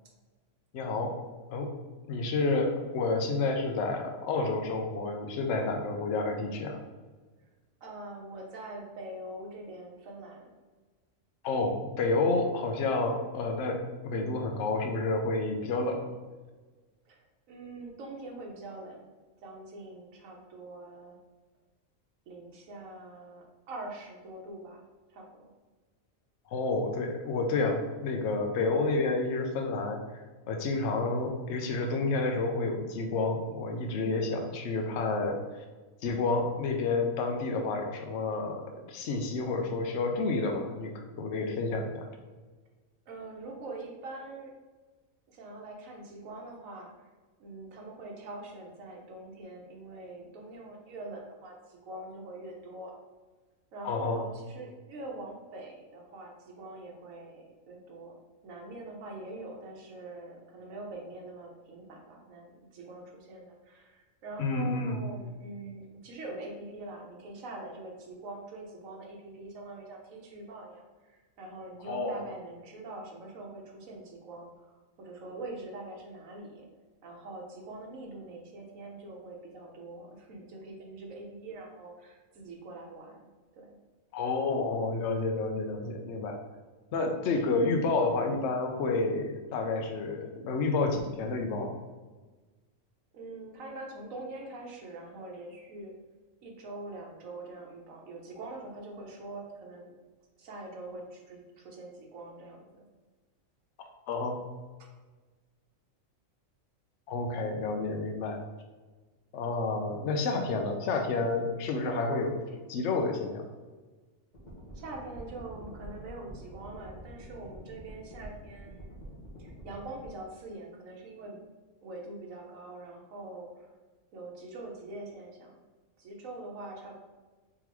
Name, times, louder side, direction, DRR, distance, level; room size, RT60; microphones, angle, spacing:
voice 1, 0.7-1.2 1.5-1.7 2.1-6.8 11.4-16.0 26.5-30.0 30.5-35.4 36.0-42.1 53.8-54.2 64.4-65.0 71.9-72.2 84.1-86.4 86.9-91.7 104.1-104.4 107.1-108.4 109.3-113.4, left 3 dB, 65° left, 3 dB, 0.8 m, -30 dB
voice 2, 7.8-10.5 17.1-19.1 19.4-21.2 22.3-24.8 25.1-25.5 43.1-44.5 45.3-47.1 47.4-52.9 53.7-58.2 58.4-76.7 77.0-83.2 83.5-83.8 93.1-95.9 96.4-99.9 100.4-102.8 104.8-104.9 114.7-118.9 119.4-121.4 121.8-123.7 124.1-125.6 126.0-126.9, right 2 dB, 75° right, 0 dB, 1.2 m, -44 dB
sound 1, 114.3-120.1, right 1 dB, 35° left, 1.3 m, -47 dB
3.7 x 3.5 x 3.0 m, 1.3 s
omnidirectional pair, 1.4 m